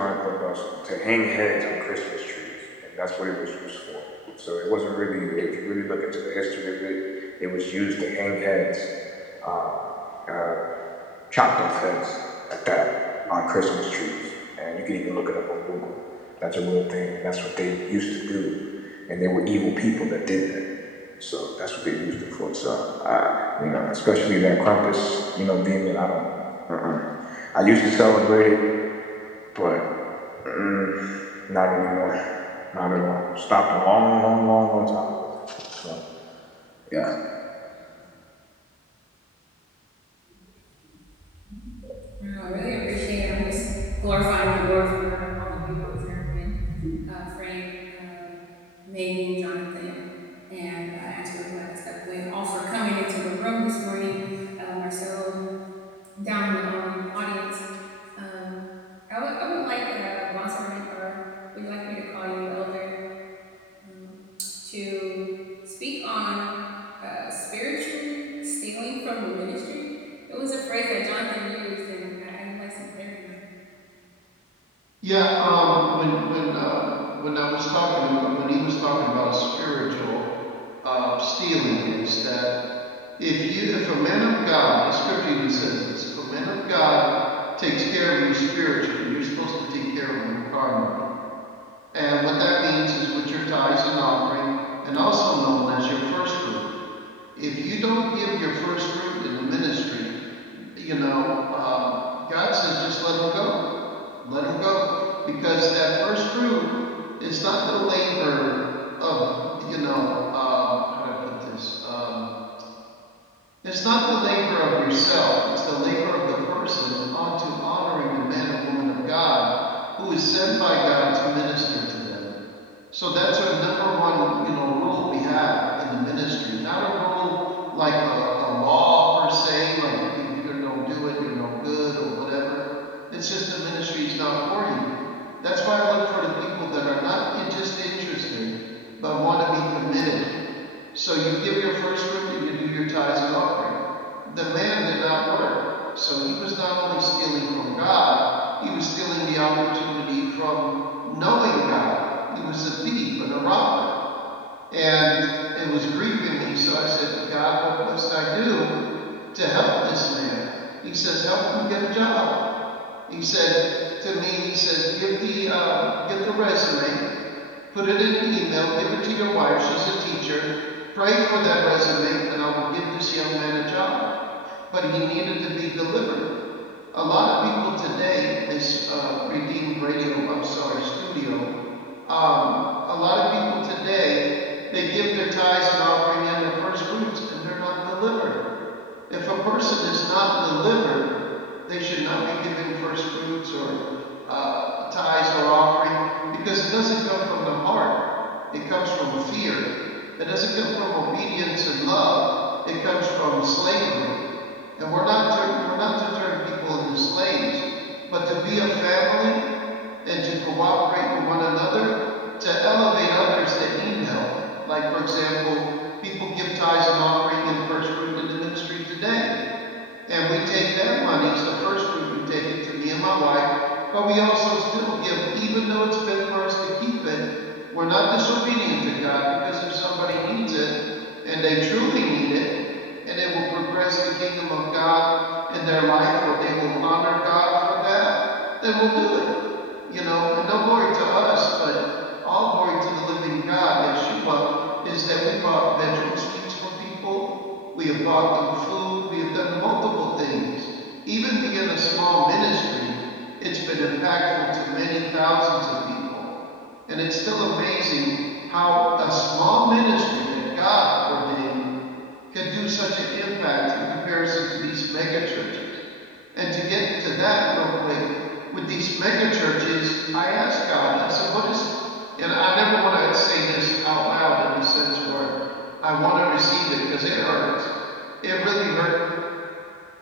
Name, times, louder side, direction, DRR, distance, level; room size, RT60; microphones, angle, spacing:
voice 1, 0.0-2.5 3.0-4.1 4.4-8.9 9.4-9.8 10.3-10.7 11.3-12.2 12.5-12.9 13.2-14.2 14.6-16.0 16.4-18.5 18.8-20.6 21.2-26.3 26.7-28.7 29.5-29.9 30.4-32.5 32.7-35.3 35.7-36.0 36.9-37.2, equal, 5° left, -2 dB, 0.9 m, -23 dB
sound 1, 41.2-47.0, right 1 dB, 15° right, 1.2 m, -31 dB
voice 2, 42.2-46.5 47.1-48.4 48.8-50.0 50.5-55.4 56.1-57.6 58.2-58.6 59.1-61.2 61.5-63.0 63.8-65.2 65.7-66.5 67.0-73.5, equal, 40° right, -7 dB, 3.1 m, -29 dB
voice 3, 75.0-80.2 80.8-82.5 83.2-87.1 87.6-91.1 91.9-94.5 94.8-96.6 97.4-100.1 100.5-102.0 102.3-103.6 104.2-104.8 105.2-106.7 107.2-108.5 109.0-112.3 113.6-119.5 120.0-122.3 122.9-127.3 127.7-132.6 133.1-134.9 135.4-138.5 139.0-140.3 140.9-143.7 144.2-145.5 146.0-148.2 148.6-150.7 151.0-152.0 152.3-153.9 154.7-155.2 155.5-158.7 159.3-160.4 160.8-162.3 163.1-163.6 164.0-167.0 167.7-170.5 170.9-174.1 174.5-176.2 176.9-181.5 182.0-182.6 182.8-184.2 184.7-188.4 189.1-191.1 191.7-193.8 194.2-196.0 196.3-197.9 198.5-199.7 200.2-202.2 202.6-204.2 204.8-207.6 208.1-209.4 210.0-211.9 212.4-214.3 214.7-215.6 216.0-219.3 220.1-223.5 223.9-227.2 227.7-230.7 231.2-232.5 233.0-235.1 235.5-238.1 238.6-239.3 239.9-241.8 242.2-244.4 244.8-247.3 247.7-250.7 251.1-252.9 253.4-256.3 256.9-258.1 258.5-261.6 262.3-265.7 266.3-268.0 268.5-271.7 272.2-275.3 275.8-277.7 278.2-278.9, right 1 dB, 75° right, -5 dB, 2.7 m, -22 dB
16.5 x 6.9 x 5.1 m, 2.6 s
head